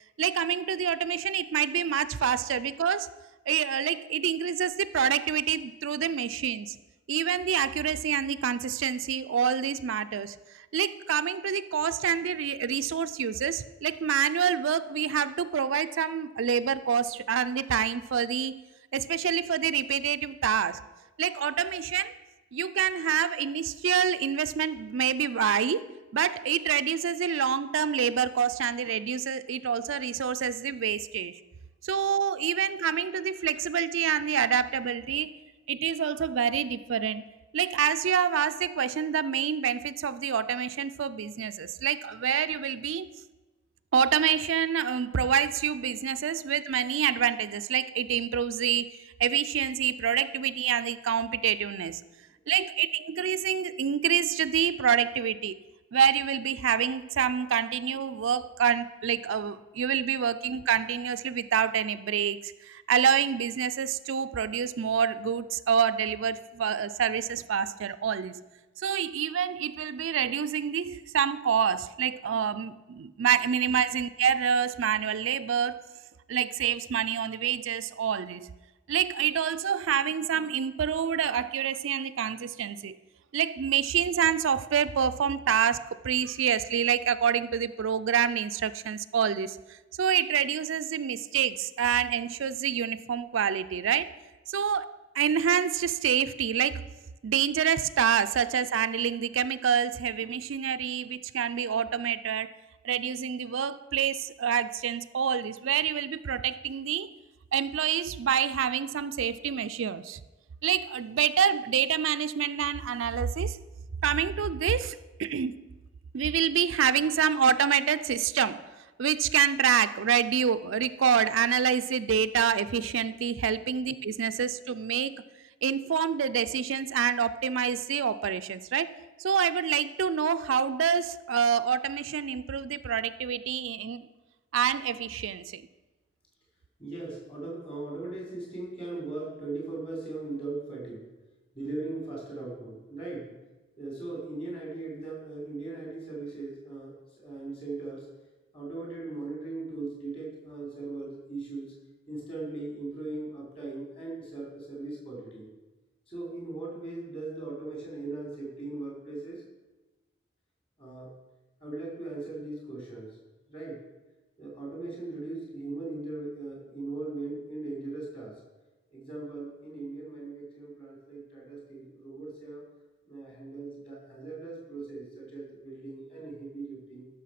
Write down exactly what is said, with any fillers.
Like coming to the automation, it might be much faster because uh, like it increases the productivity through the machines. Even the accuracy and the consistency, all these matters. Like coming to the cost and the re- resource uses, like manual work, we have to provide some labor cost and the time for the, especially for the repetitive task. Like automation, you can have initial investment maybe why, but it reduces the long term labor cost and it reduces, it also resources the wastage. So even coming to the flexibility and the adaptability, it is also very different. Like as you have asked the question, the main benefits of the automation for businesses, like where you will be, automation um, provides you businesses with many advantages, like it improves the efficiency, productivity and the competitiveness. Like it increasing increased the productivity, where you will be having some continue work and like uh, you will be working continuously without any breaks, allowing businesses to produce more goods or deliver fa- services faster, all this. So even it will be reducing the some cost, like um, ma- minimizing errors, manual labor, like saves money on the wages, all this. Like it also having some improved accuracy and the consistency, like machines and software perform task preciously, like according to the programmed instructions, all this. So it reduces the mistakes and ensures the uniform quality, right? So enhanced safety, like dangerous tasks such as handling the chemicals, heavy machinery, which can be automated, reducing the workplace accidents, all this, where you will be protecting the employees by having some safety measures, like uh, better data management and analysis. Coming to this, we will be having some automated system which can track, review, record, analyze the data efficiently, helping the businesses to make informed decisions and optimize the operations, right? So I would like to know, how does uh, automation improve the productivity in and efficiency? Yes, autom- uh, automated system can work twenty-four by seven without fatigue, delivering faster output, right? Uh, so Indian I T at the uh, Indian I T services uh, s- and centers, automated monitoring tools detect uh, servers issues instantly, improving uptime and ser- service quality. So, in what ways does the automation enhance safety in workplaces? Uh, I would like to answer these questions. Right. Uh, automation reduce human inter- uh, involvement in dangerous tasks. Example, in Indian manufacturing plants like Tata Steel, robots have uh, handles the hazardous process such as welding and heavy lifting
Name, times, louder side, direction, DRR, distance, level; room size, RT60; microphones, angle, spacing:
voice 1, 0.2-3.1 3.5-6.8 7.1-10.4 10.7-18.5 18.9-20.8 21.2-22.1 22.5-25.8 26.1-31.4 31.8-35.3 35.7-37.2 37.5-43.1 43.9-52.0 52.5-55.6 55.9-68.4 68.8-75.8 76.3-78.5 78.9-83.0 83.3-89.6 90.0-94.1 94.5-96.8 97.2-102.5 102.8-107.1 107.5-110.2 110.6-113.6 114.0-115.6 116.1-118.6 119.0-125.1 125.6-128.9 129.2-134.1 134.5-135.6, right 8 dB, 80° right, 12 dB, 0.4 m, -27 dB
voice 2, 136.8-141.1 141.5-143.4 143.8-148.1 148.5-151.7 152.1-155.5 156.1-159.4 160.8-161.1 161.6-163.2 163.5-163.8 164.4-168.4 168.9-172.6 173.1-177.1, right 3 dB, 30° left, -2 dB, 3.5 m, -39 dB
13.0 x 6.3 x 5.8 m, 1.1 s
head